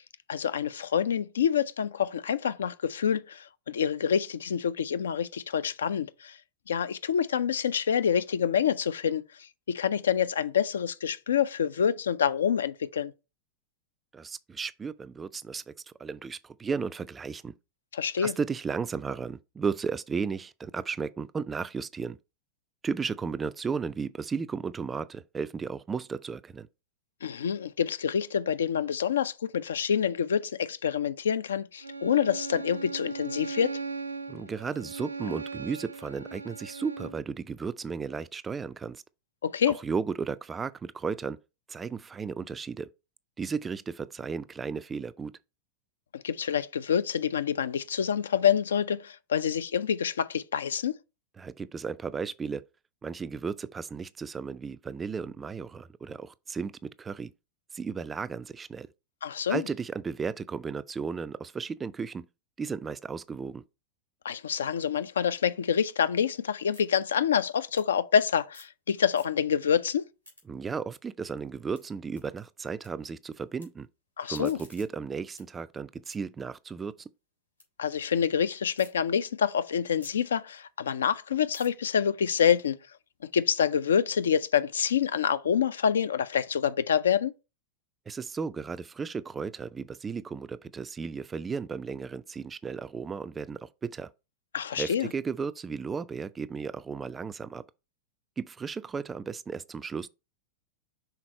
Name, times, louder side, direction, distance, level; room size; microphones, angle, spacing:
voice 1, 0.3-6.4 6.7-9.2 9.7-13.1 17.9-18.3 27.2-33.8 39.4-39.8 46.1-51.0 59.2-59.6 64.2-70.1 74.2-74.6 77.8-82.8 83.3-87.3 94.5-95.1, left 8 dB, 65° left, 0.4 m, -27 dB
voice 2, 14.1-15.7 16.0-17.5 18.2-22.2 22.8-26.7 34.3-39.0 39.7-41.4 41.7-42.9 43.4-45.3 51.4-52.6 53.0-57.3 57.7-58.9 59.5-62.3 62.6-63.6 70.5-73.9 74.2-77.1 88.1-94.1 94.7-97.6 98.4-100.1, right 5 dB, 15° right, 0.3 m, -34 dB
Bowed string instrument, 31.8-37.3, right 4 dB, 80° right, 0.5 m, -38 dB
sound 1, 66.4-68.8 69.1-69.7 70.0-72.9 73.2-73.7 74.1-77.7 78.1-78.9 79.4-83.5, left 2 dB, 90° left, 2.7 m, -58 dB
5.8 x 3.9 x 4.3 m
figure-of-eight pair, 90°, 0 cm